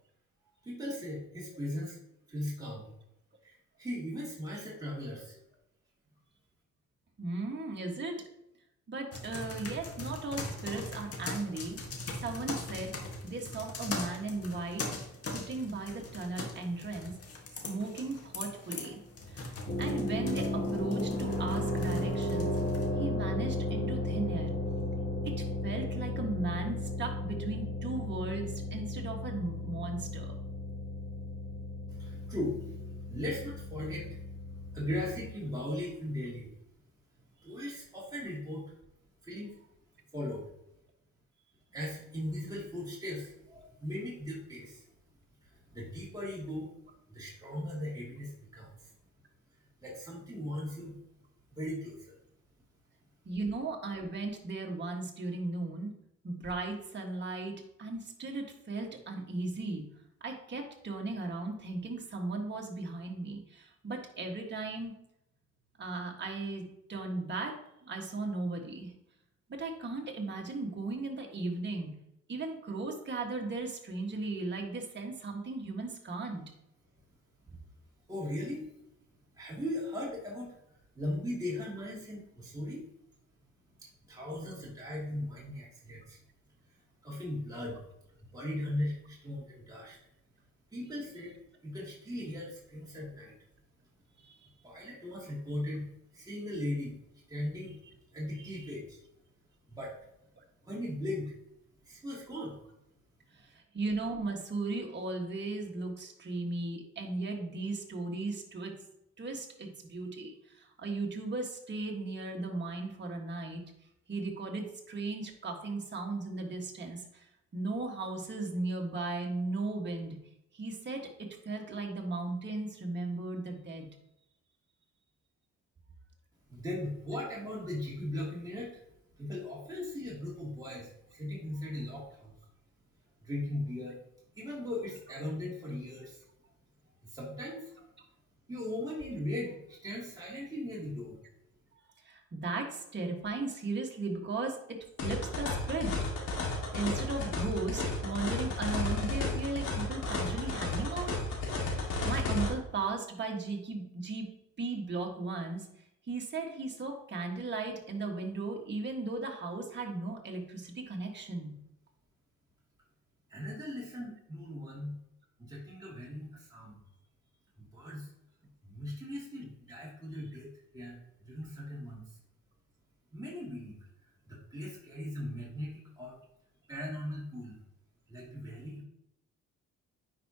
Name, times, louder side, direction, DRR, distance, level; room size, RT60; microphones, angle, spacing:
voice 1, 0.6-2.0 2.3-2.9 3.4-5.4 31.9-34.3 34.7-36.5 37.4-38.6 39.2-39.5 40.1-40.5 41.7-44.8 45.4-46.7 47.1-48.9 49.8-50.9 51.5-52.2 78.1-78.7 79.3-80.6 80.9-82.9 83.8-86.2 87.0-87.8 88.3-90.0 90.7-91.3 91.6-93.3 94.6-97.0 97.3-97.7 98.1-99.0 99.7-99.9 100.6-101.3 101.8-102.6 126.5-128.8 129.1-132.3 133.2-134.0 134.4-136.2 137.0-137.7 138.5-141.2 163.3-165.0 165.4-166.8 167.6-168.1 168.6-170.5 170.7-172.0 173.1-173.8 174.3-176.2 176.7-177.6 178.1-178.8, left 1 dB, 10° right, -6 dB, 2.6 m, -38 dB
voice 2, 7.2-8.2 8.9-11.8 12.2-14.9 15.2-17.2 17.7-19.0 19.3-22.5 23.0-24.6 25.2-30.3 53.3-55.9 56.2-59.8 60.2-65.0 65.8-68.9 69.5-71.9 72.3-76.4 94.2-94.5 98.4-98.7 103.3-108.7 109.2-113.6 114.1-117.3 117.5-120.2 120.5-123.9 142.0-144.6 145.0-145.9 146.7-151.1 151.6-154.3 154.6-155.7 156.1-161.6, right 3 dB, 35° right, 1 dB, 1.6 m, -37 dB
sound 1, 9.1-22.9, left 2 dB, 50° left, 1.6 m, -41 dB
Gong rumble, 19.7-35.3, left 1 dB, 30° left, 1.8 m, -34 dB
sound 2, 145.0-152.5, left 3 dB, 75° left, 1.9 m, -33 dB
9.8 x 4.8 x 2.9 m, 0.81 s
cardioid pair, 90°, 30 cm